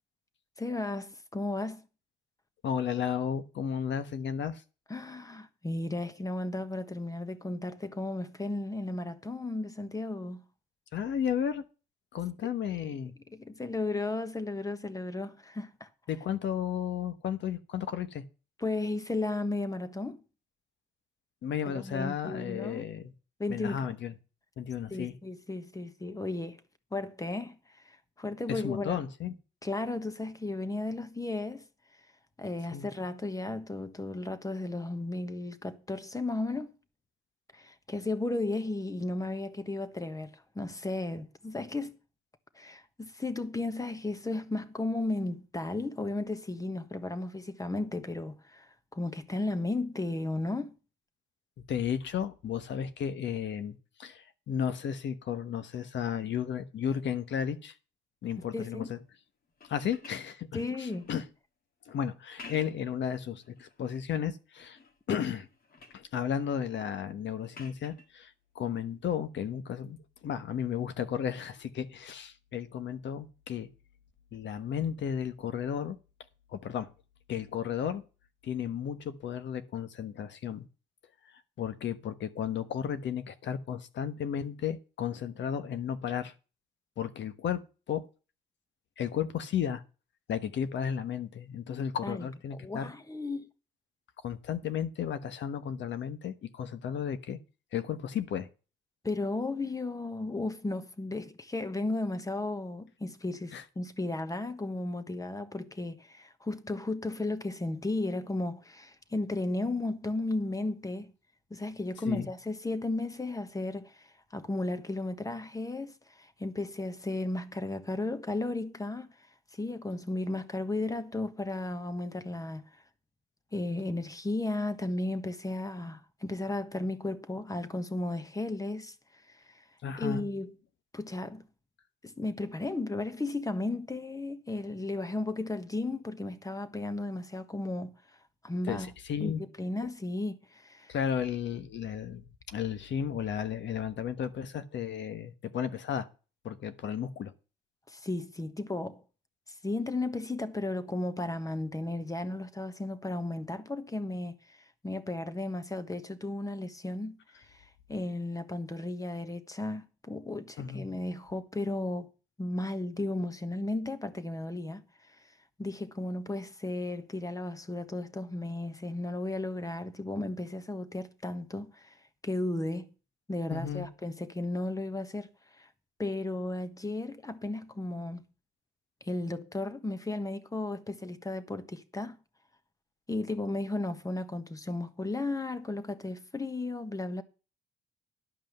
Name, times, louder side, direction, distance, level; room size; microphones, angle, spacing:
voice 1, 0.6-1.8 4.9-10.4 13.3-15.9 18.6-20.2 21.7-22.8 23.4-23.9 24.9-26.6 26.9-29.0 29.6-31.6 32.4-36.7 37.5-42.0 42.5-50.7 58.5-58.9 60.5-61.1 92.0-92.3 92.6-93.5 99.0-111.1 111.5-119.1 119.5-122.6 123.5-128.9 129.3-129.6 130.0-130.5 130.9-131.5 132.0-137.9 138.4-138.9 139.2-140.9 147.9-149.0 149.6-162.1 162.4-165.2 165.6-171.9 172.2-172.9 173.3-175.7 176.0-178.2 179.0-182.2 183.1-187.2, left 2 dB, 15° left, 1.4 m, -34 dB
voice 2, 2.6-4.6 10.9-11.6 12.1-13.1 16.1-18.2 21.4-23.1 23.5-24.1 24.6-25.1 28.5-29.3 32.7-32.9 51.6-57.7 58.2-59.0 59.7-60.5 60.8-61.3 61.9-64.8 65.1-65.5 65.9-70.0 70.2-73.7 74.3-76.0 76.5-76.9 77.3-78.0 78.4-80.7 81.6-86.3 87.0-87.6 87.9-88.0 89.0-89.8 90.3-92.9 94.2-97.4 97.7-98.5 103.5-103.6 112.1-112.3 129.8-130.2 138.7-139.4 140.9-146.1 146.4-147.3 160.6-160.9 173.5-173.9, left 8 dB, 65° left, 1.2 m, -33 dB
sound 1, 59.5-61.3 62.2-62.9 63.4-64.1 64.6-65.0 65.4-66.1 67.5-68.1 69.8-70.0, left 3 dB, 50° left, 1.9 m, -52 dB
11.5 x 5.5 x 6.7 m
cardioid pair, 90°, 20 cm